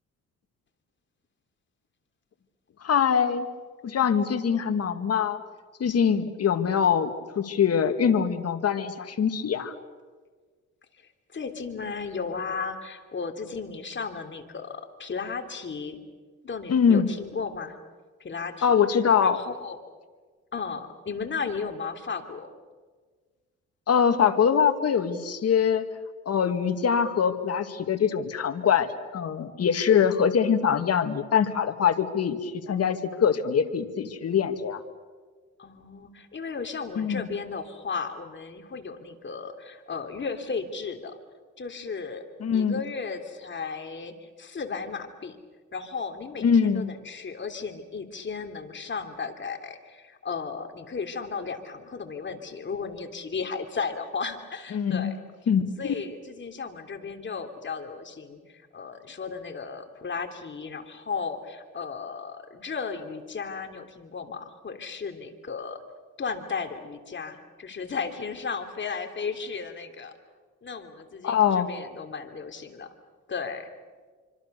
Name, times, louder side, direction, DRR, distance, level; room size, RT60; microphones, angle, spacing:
voice 1, 2.8-3.5 3.8-5.4 5.8-9.7 16.7-17.1 18.6-19.4 23.9-25.8 26.3-34.8 37.0-37.2 42.4-42.8 46.4-46.9 54.7-55.1 55.5-55.9 71.2-71.7, left 7 dB, 55° left, 8 dB, 2.1 m, -23 dB
voice 2, 11.3-16.0 16.4-17.8 18.2-18.7 19.2-19.8 20.5-22.5 35.6-41.1 41.6-42.2 42.5-45.4 45.7-55.2 55.8-65.8 66.2-70.1 70.6-72.9 73.3-73.7, left 5 dB, 40° left, 6 dB, 3.1 m, -35 dB
26.5 x 25.0 x 6.8 m, 1.5 s
cardioid pair, 90°, 30 cm